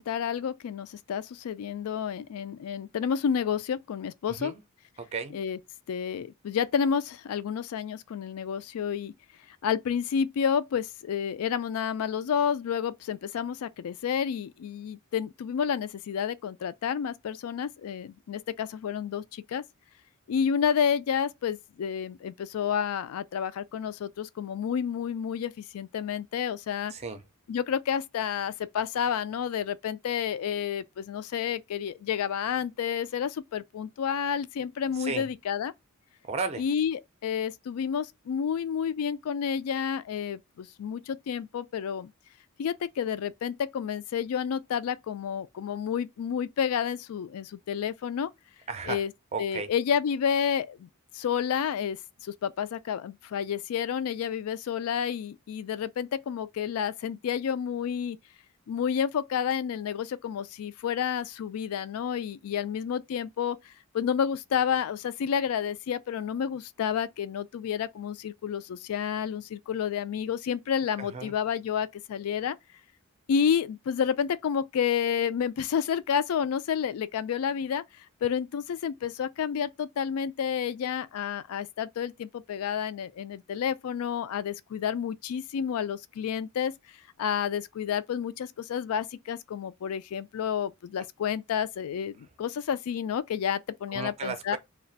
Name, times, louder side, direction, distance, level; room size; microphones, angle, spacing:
voice 1, 0.0-4.5 5.3-5.6 5.9-9.1 9.6-19.6 20.3-26.9 27.5-35.7 36.6-42.1 42.6-48.3 48.9-49.1 49.4-50.9 51.1-52.0 52.2-58.2 58.7-63.6 63.9-72.6 73.3-77.8 78.2-86.7 87.2-94.6, left 7 dB, 75° left, 0.3 m, -30 dB
voice 2, 4.3-4.6 5.0-5.4 26.9-27.2 35.0-35.3 36.3-36.6 48.7-49.0 49.3-49.7 71.0-71.3 93.9-94.6, right 4 dB, 30° right, 0.5 m, -34 dB
2.4 x 2.2 x 3.9 m
head